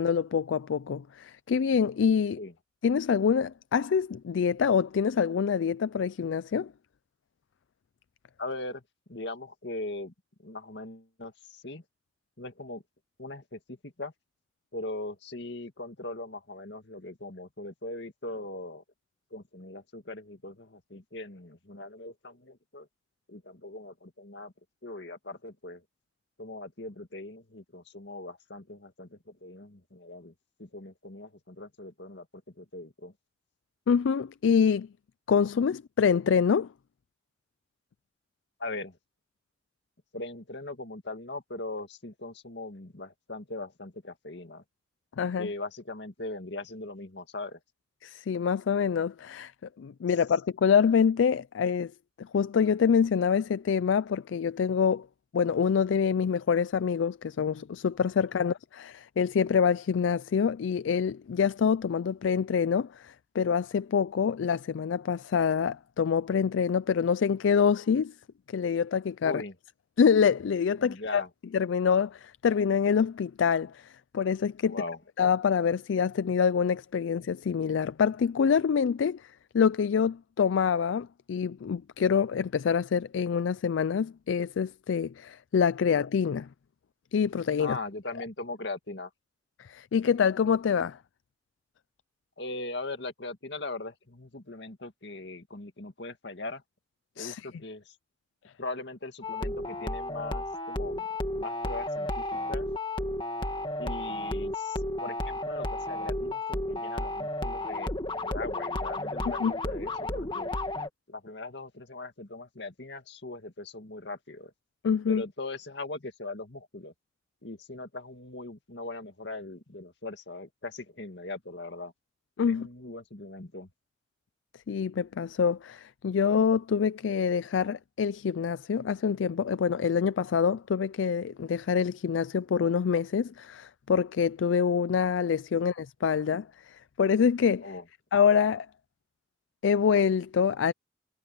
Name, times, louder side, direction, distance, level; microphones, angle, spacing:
voice 1, 0.0-2.4 2.8-6.7 33.9-34.9 35.3-36.7 45.2-45.5 48.0-49.5 49.8-51.9 52.2-55.1 55.3-68.1 68.5-69.4 70.0-71.2 71.5-74.8 75.2-79.3 79.5-86.5 87.1-87.8 89.6-91.0 97.2-97.4 109.4-109.5 114.8-115.2 122.4-122.7 124.7-137.7 138.1-138.7 139.6-140.7, left 6 dB, 85° left, 0.4 m, -26 dB
voice 2, 8.4-8.8 9.1-10.1 10.4-11.8 12.4-12.8 13.2-14.1 14.7-18.8 19.3-22.9 23.3-24.5 24.8-25.8 26.4-30.3 30.6-33.1 38.6-39.0 40.1-44.6 45.4-47.6 58.3-58.5 69.2-69.5 70.8-71.3 74.6-75.0 87.6-89.1 92.4-96.6 97.2-98.0 98.6-101.1 101.3-102.7 103.8-110.5 111.1-114.5 115.1-116.9 117.4-121.9 122.4-123.7 137.6-137.8, left 2 dB, 65° left, 2.2 m, -40 dB
sound 1, 99.2-110.9, left 1 dB, 25° left, 1.9 m, -32 dB
head